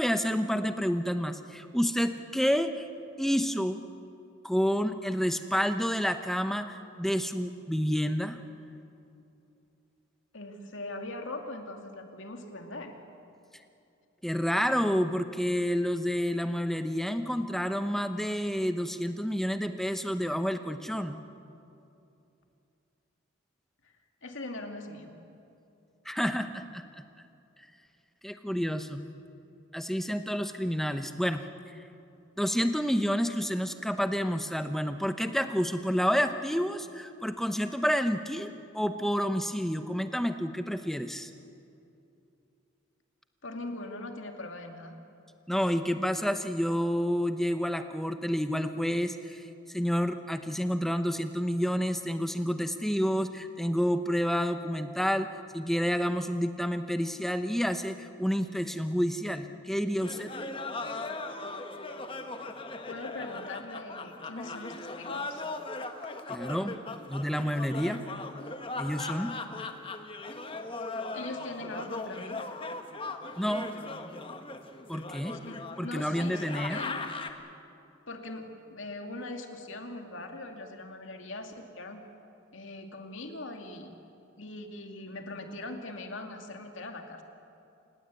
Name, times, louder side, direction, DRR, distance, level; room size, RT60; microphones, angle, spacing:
voice 1, 0.0-2.8 3.2-3.8 4.4-8.4 14.2-21.2 26.1-26.8 28.2-29.0 29.7-31.5 32.4-41.3 45.5-55.3 55.5-60.3 66.3-66.7 67.1-68.0 68.8-69.3 73.4-73.7 74.9-75.4 75.8-76.9, equal, ahead, 8 dB, 0.8 m, -29 dB
voice 2, 10.3-12.9 23.8-23.9 24.2-25.2 43.4-45.0 62.9-65.4 71.1-72.4 75.4-77.0 78.1-82.0 82.5-83.9 84.4-87.2, left 2 dB, 70° left, 4 dB, 2.4 m, -41 dB
sound 1, 60.0-77.3, left 3 dB, 25° left, 1.3 m, -39 dB
28.0 x 17.5 x 8.3 m, 2.7 s
head